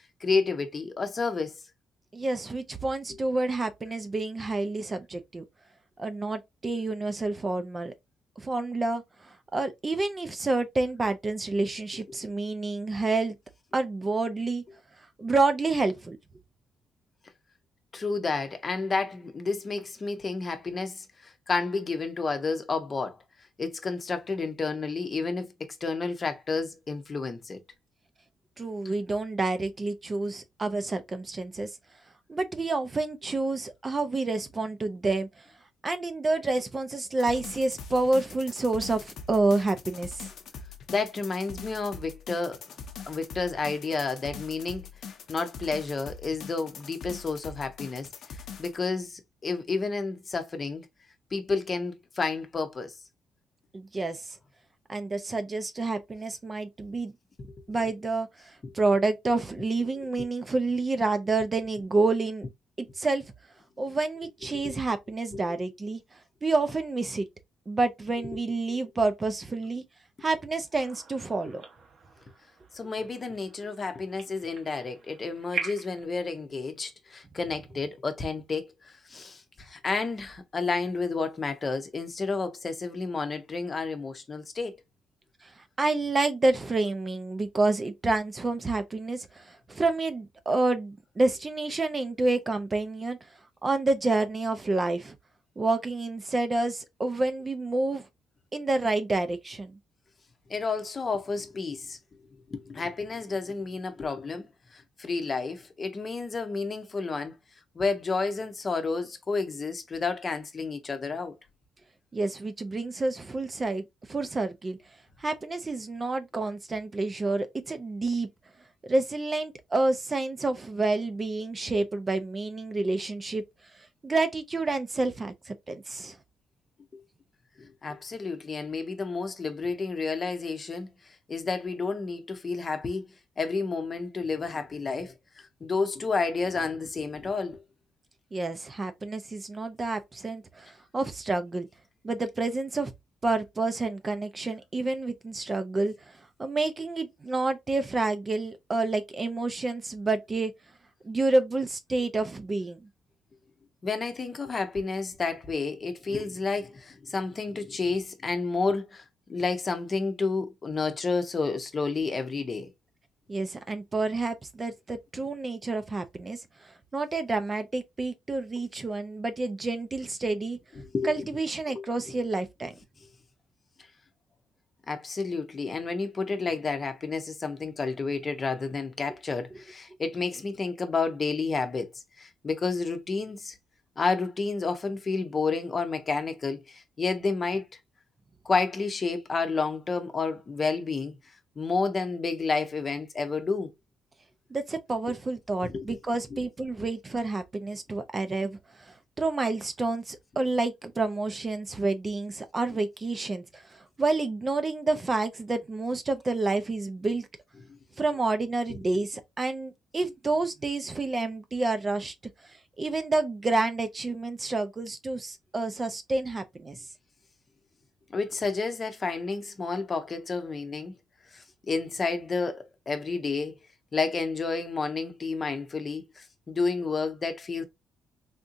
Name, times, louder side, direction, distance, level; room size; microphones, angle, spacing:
voice 1, 0.2-1.5 17.9-23.2 23.6-27.6 40.9-42.6 43.1-44.9 45.3-50.8 51.3-52.9 64.6-64.8 65.3-65.4 72.7-84.8 100.5-102.0 102.5-104.4 104.7-107.4 107.7-111.3 127.6-133.1 133.4-137.6 153.8-162.7 170.9-171.3 171.7-171.8 174.9-181.9 182.2-183.6 184.0-187.7 188.4-191.1 191.6-193.7 195.6-196.0 207.7-207.8 218.1-220.9 221.3-223.6 223.9-227.6, left 4 dB, 35° left, 0.7 m, -30 dB
voice 2, 2.1-5.4 6.0-7.9 8.4-13.4 13.7-14.6 15.2-16.2 28.6-31.7 32.3-35.4 35.8-40.3 53.7-54.3 54.9-57.1 57.7-62.5 62.8-63.2 63.8-66.0 66.4-67.3 67.7-69.8 70.2-71.6 85.8-93.2 93.6-95.2 95.6-98.0 98.5-99.8 112.1-114.8 115.2-118.3 118.9-123.4 124.0-126.2 138.3-141.7 142.0-142.9 143.2-150.5 151.0-152.9 163.3-170.6 171.0-172.7 194.5-207.3 208.0-212.1 212.8-216.8, right 3 dB, 30° right, 0.5 m, -29 dB
sound 1, 37.2-48.8, left 6 dB, 70° left, 0.6 m, -43 dB
sound 2, 70.7-76.0, right 5 dB, 60° right, 0.9 m, -41 dB
3.5 x 2.7 x 2.5 m
cardioid pair, 90°, 0 cm